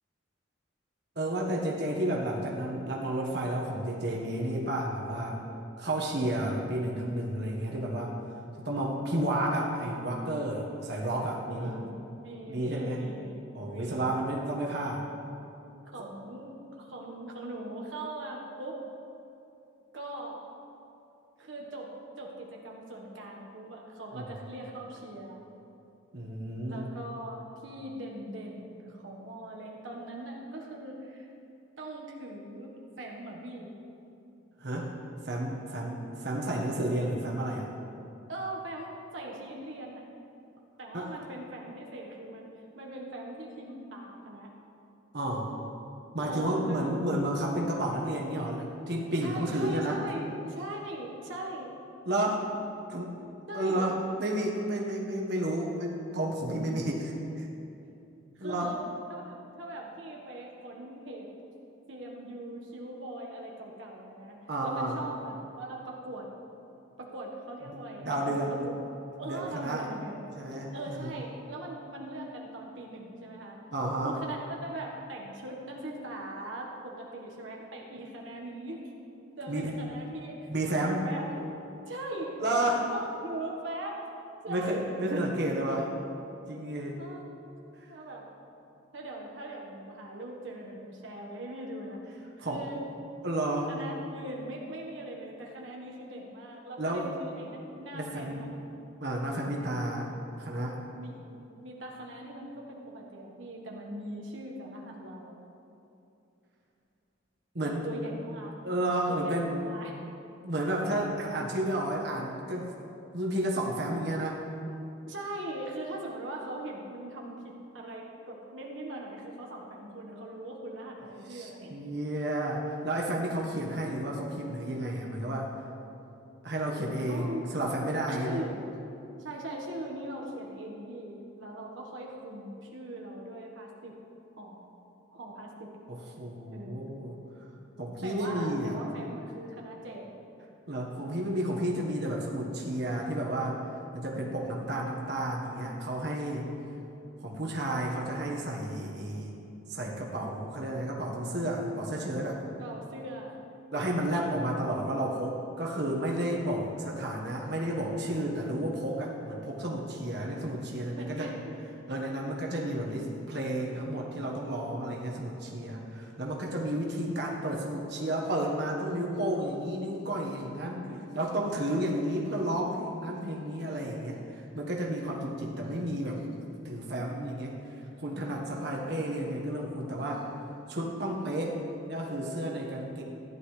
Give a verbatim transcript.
เออว่าแต่เจเจที่แบบหลังจากนั้นรับนอนรถไฟแล้วของเจเจเองนี่ป้าแบบว่าเข้าเชียร์ปีหนึ่งทั้งหนึ่งอะไรเงี้ยที่แบบว่าต้องมาพี่วากอะไอ้วากเกอร์สายร็อกอะมีมั้ยมีใช่ไหมโอ้วิศวะมันไม่ต้องไม่พลาดของของของหนูเข้ามาปุ๊บก็คือจบจบกิจกรรมส่วนกลางปุ๊บอะเขาก็จะอืมเรียกเข้าเชียร์อืแล้วก็มที่เด่นเด่นของมอเลยตอนนั้นน่ะก็คือต้องถือแฟ้มอ่ะพี่ ฮะแฟ้มแฟ้มแฟ้มใส่หนังสือเรียนหรือแฟ้มอะไรอะเออแฟ้มใส่ชีทเรียนอะแต่ว่ามันเป็ฮะนแฟ้มพิเศษคือมันมันเป็นแฟ้มที่พิมพ์ตามคณะอ๋อหมายเออถึงว่าเหมันมือนเหมือนบังคับเป็นกระเป๋านักเรียนเนี่ยเหรอที่ปิ่นใช่ต้องถือใช่เนี่ยนะใช่ใช่ใช่เหรอทใำเหรอช่ไม่มีไม่ไม่ไม่ไม่รู้ไม่ผมผมพี่ไม่มีเหรอคือถ้าถ้าแบบพี่ไปค้นเพจ ซี เอ็ม ยู คิว Boy อะไรเก่าๆเลยนะอ่าอ่าแล้วมันชอบแบบว่าประกวดประกวดเขาเรียกว่าอะไรอะดาวเดือนประกวดเออเดือนคณะดาวเดือนดาวเดือนใช่ไหมเออใช่แล้วมันมันเลือกกันตอนปีหนึ่งใช่ไหมคะอ่าฮะทุกคณะก็จะแบบแต่งชุดนักศึกษาปกติใช่ไหมแต่อีคณะนี้จะมีเป็นคณะที่มีแฟ้ม ถือแฟ้มใช่เลอต้องถือแฟ้มใช่ไม่เคยไม่เคยสังเกตเลยว่ะจริงดิเออถ้าแบบ ถ้าเดี๋ยวถ้าเดี๋ยวหนูหารูปเจอเดี๋ยวหนูแชร์ไว้ให้พี่ดูนะคือของเหรอคณะอื่นไม่ไม่มีอะไรเลยแต่คณะนี้คือเด่นมากแล้วประแล้วเด็นคือไอ้หน้าหน้าในแฟ้มแฟ้มอ่ะอ่าหน้าแฟ้มมีตาคณะมีมีตาคณะนี่มันก็เป็นปกติอะพี่แต่มันมีชื่อกับรหัสเราเหมือนตัวใหญ่มากเหรอตัวใหญ่เหมือนเป็นมากเหมือนแบบถ้าอ่านชื่อไม่ออกอ่านก็รุ่นพี่ก็ส่องแฟ้มอย่างเงี้ยนะใช่คือถ้าสมมติว่าเขาเห็นคุณทำผิดอะไรกดนิดนิดหน่อยหน่อยคือเขาส่องแฟ้มคุณเขารู้ว่าคุณรหัสคุณชื่ออะไร เยี่ยแล้วไอ้แฟ้มที่เขาเขียนให้หรือว่าเขาพิมพ์หรือยังไงอ่ะเหมือนกับว่าให้เราเขียนเอก็งสลับแฟ้มไม่ได้เงี้ยชื่อใช่ใช่ชื่อนี้เราเขียนเองพี่แล้วเราก็ค่อยคลุมชื่อเราด้วยพลาสติกห่อห่อพลาสติกโอ้โหเออของพี่ไม่แต่ว่ามีอ่ะ แต่ว่าแฟ้มอะคือคณะแจกเหรอของพี่ไม่มีของพี่จะมีแต่แบบสมุดเชียร์ที่แบบว่ามันจะเป็นปกน้ำตาลน้ำตาลอย่างเงี้ยเขาให้ของผู้ชายเขาจะให้ใส่ใส่กระเป๋าเขาเรียกอะไรกระเป๋าตรงเสื้อกระเป๋าเสื้อเชิ้ตอะก็เสื้อแล้วให้มันแลบออกมาตลอดว่าเราพกก็คือไม่ได้บอกสถานะไม่ได้บอกชื่อแต่รู้ว่าพกอะเหมือนพกสมุดเชียร์เรียกสมุดเชียร์ในนั้นก็จะเหมือนกันเออในนั้นมันก็จะมีแบบลิสต์เพลงทั้งหมดที่เราต้องร้องอะไรเงี้ยสมุดเชียร์แล้วมันก็จะมีวิธีการเปิดสมุดเชียร์เปิดมาต้องนิ้วโป้งอย่างนี้นิ้วก้อยอย่างนั้น เราต้องถืออย่างนี้เพื่อร้องเพลงนั้นเพลงนี้อะไรอย่างเงี้ยมันก็จะมีความจุกจิกแต่ไม่มีแบบถือแฟ้มอย่างเงี้ยคุณถนัดสะพายเป้ยังไงก็เรื่องของคุณแต่ว่าชุดต้องเป๊ะก็คือเสื้อในกางเกง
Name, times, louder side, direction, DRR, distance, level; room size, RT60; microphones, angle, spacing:
voice 1, 1.1-5.4 5.8-8.2 8.6-11.7 12.5-13.0 13.5-15.0 24.1-24.3 26.1-26.9 34.6-34.9 35.2-37.7 40.9-41.1 45.1-45.5 46.1-50.0 52.0-52.4 52.9-53.2 53.5-53.9 54.2-57.5 58.4-58.7 64.5-65.0 67.7-68.7 69.2-69.9 70.3-71.1 73.7-74.2 79.5-79.7 80.5-81.0 82.4-82.9 84.5-85.9 86.5-87.0 92.4-92.6 93.2-93.7 96.8-97.1 97.9-98.5 99.0-100.8 107.5-107.8 108.6-109.5 110.4-112.7 113.1-114.4 121.3-125.5 126.4-128.4 135.9-137.2 137.8-138.7 140.7-143.6 143.9-146.5 147.2-149.3 149.7-152.4 153.7-161.3 161.9-170.8 171.1-176.2 176.6-180.3 180.7-181.6 181.8-183.0, right 1 dB, 60° right, -2 dB, 1.4 m, -31 dB
voice 2, 11.4-13.4 13.7-14.2 15.9-18.8 19.9-20.4 21.4-25.4 26.7-31.3 31.8-32.7 33.0-33.7 38.3-40.0 40.8-42.5 42.7-44.5 46.2-46.8 49.2-51.7 53.5-53.9 58.3-58.8 59.1-61.3 61.9-64.4 64.6-66.3 67.0-68.8 69.2-70.2 70.7-73.6 74.0-78.9 79.4-81.5 81.9-82.4 82.9-84.1 84.4-84.9 87.0-87.3 87.9-88.3 88.9-92.0 92.4-92.9 93.7-98.5 100.9-105.3 107.6-108.5 109.1-109.9 115.1-121.7 127.0-127.5 128.1-128.6 129.2-134.0 134.4-134.7 135.1-135.7 136.5-136.9 138.0-140.1 152.6-153.4 160.9-161.4 170.9-171.1 171.7-171.8, right 1 dB, 80° right, -1 dB, 1.4 m, -40 dB
15.0 x 10.5 x 3.3 m, 2.8 s
head